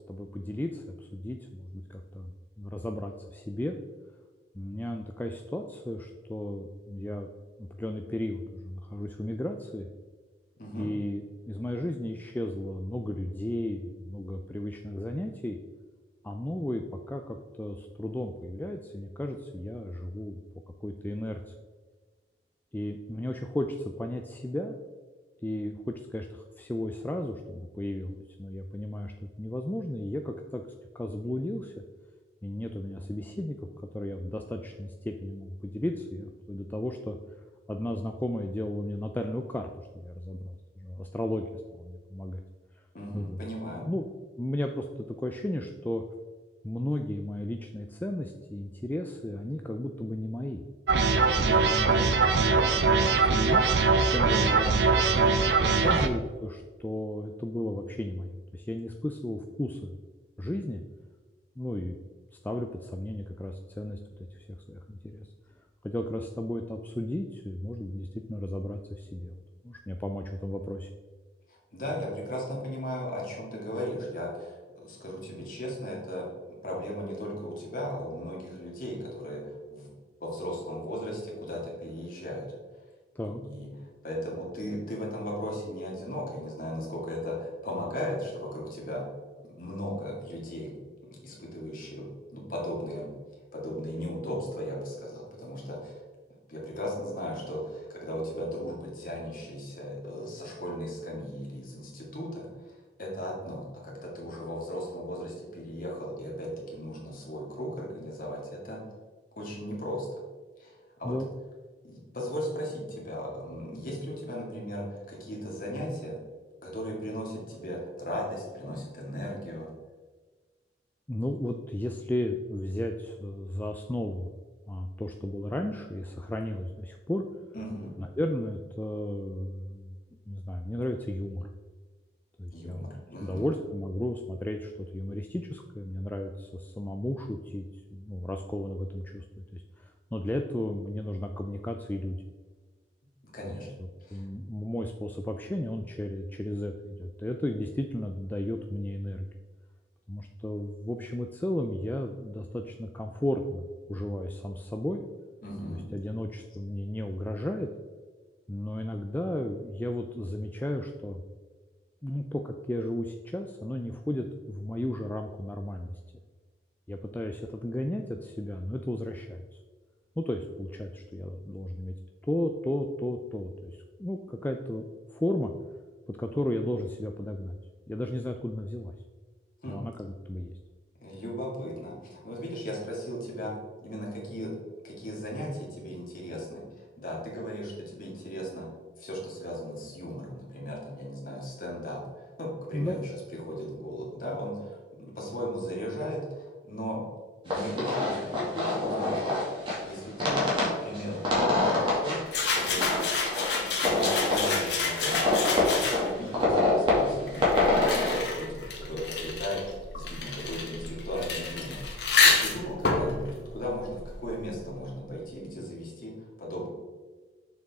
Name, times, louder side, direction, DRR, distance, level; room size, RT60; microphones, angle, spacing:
voice 1, 0.1-3.8 4.5-7.3 7.6-9.9 10.8-15.6 16.2-20.4 20.8-21.5 22.7-24.7 25.4-25.8 26.1-30.6 30.9-31.7 32.4-33.7 33.9-37.2 37.7-39.7 39.9-41.5 41.8-42.4 43.1-43.4 43.8-44.0 44.4-44.9 45.2-46.0 46.6-50.6 51.4-55.0 55.6-60.0 60.4-60.8 61.6-61.9 62.4-65.3 65.8-70.9 83.2-83.4 111.0-111.3 121.1-124.3 124.7-127.2 128.0-130.0 130.3-131.5 132.4-132.9 133.2-137.7 137.9-142.2 143.4-143.5 144.1-149.3 150.1-155.0 155.6-157.7 158.5-161.2 162.0-166.0 166.9-169.5 170.2-171.9 172.2-174.8 175.1-175.5 176.1-177.6 177.9-178.9 179.7-180.5 192.7-193.0, left 1 dB, 10° left, 4 dB, 0.3 m, -34 dB
voice 2, 10.6-10.9 42.9-43.9 55.7-56.0 71.5-79.9 80.2-82.4 83.2-83.7 84.0-89.1 89.4-90.7 91.0-93.1 93.5-95.9 96.5-108.8 109.4-110.1 110.6-111.2 111.8-116.2 116.6-119.7 127.5-128.0 132.5-133.5 143.3-143.7 144.0-144.2 155.4-155.8 179.6-179.8 181.0-183.6 183.8-184.5 184.8-188.7 189.0-197.0 197.4-199.4 199.8-200.4 200.8-203.0 203.8-216.7, equal, 50° left, -2 dB, 2.1 m, -37 dB
sound 1, 50.9-56.1, right 4 dB, 75° right, 0.6 m, -22 dB
sound 2, 197.5-208.2, left 2 dB, 30° right, 2.1 m, -27 dB
martini shake pour, 202.3-206.3 207.1-214.5, left 4 dB, 75° left, 1.4 m, -29 dB
7.0 x 6.4 x 3.6 m, 1.4 s
head